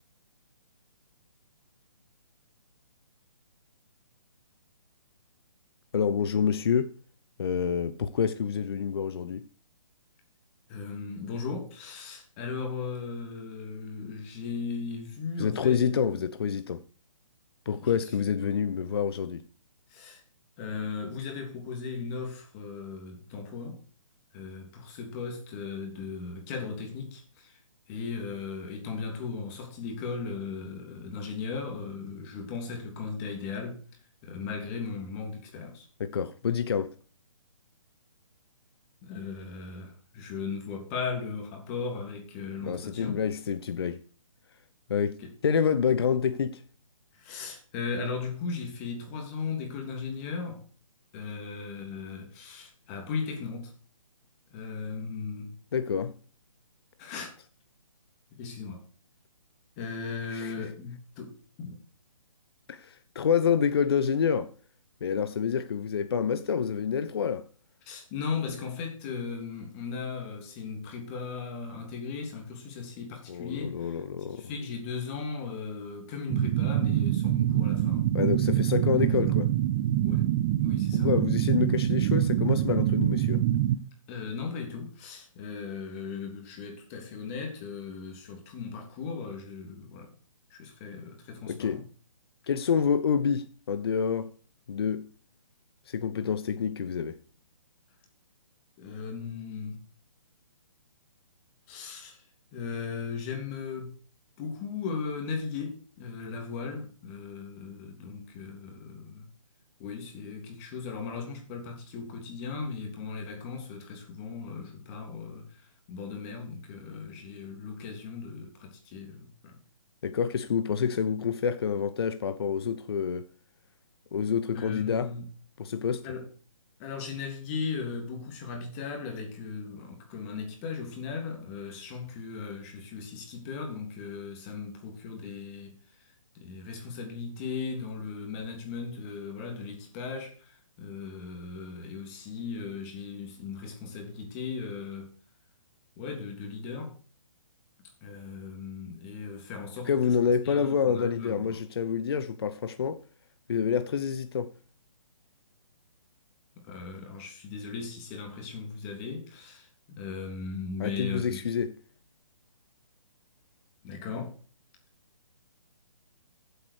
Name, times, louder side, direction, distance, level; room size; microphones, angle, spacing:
voice 1, 5.9-6.9 7.4-9.5 15.4-16.8 17.7-19.4 36.0-36.9 42.7-44.0 44.9-46.6 55.7-56.1 60.3-60.5 62.7-64.5 65.0-67.5 73.3-74.5 78.1-79.5 80.9-83.5 91.5-91.8 92.5-94.3 94.7-95.1 95.9-97.2 120.0-123.3 124.1-125.1 125.6-126.1 149.9-153.0 153.5-154.5 160.8-161.7, left 7 dB, 50° left, 0.8 m, -27 dB
voice 2, 10.7-16.0 17.7-18.0 18.4-18.5 19.9-20.2 20.6-23.8 24.3-27.6 27.9-33.8 34.2-35.9 39.0-43.2 45.2-45.3 47.1-50.6 51.1-53.7 54.5-55.5 57.0-57.3 58.3-58.8 59.8-61.8 67.8-74.0 74.3-78.1 80.0-80.3 80.6-81.1 84.1-90.1 90.5-91.8 98.8-99.8 101.7-102.2 102.5-103.9 104.4-109.3 109.8-119.6 124.5-125.3 126.0-126.3 126.8-135.7 136.3-145.1 146.0-147.0 148.0-149.9 150.4-151.6 156.6-161.4 163.8-164.3, left 5 dB, 25° left, 3.2 m, -37 dB
sound 1, 76.3-83.8, right 12 dB, 25° right, 0.7 m, -25 dB
14.5 x 8.1 x 4.8 m
figure-of-eight pair, 135°, 17 cm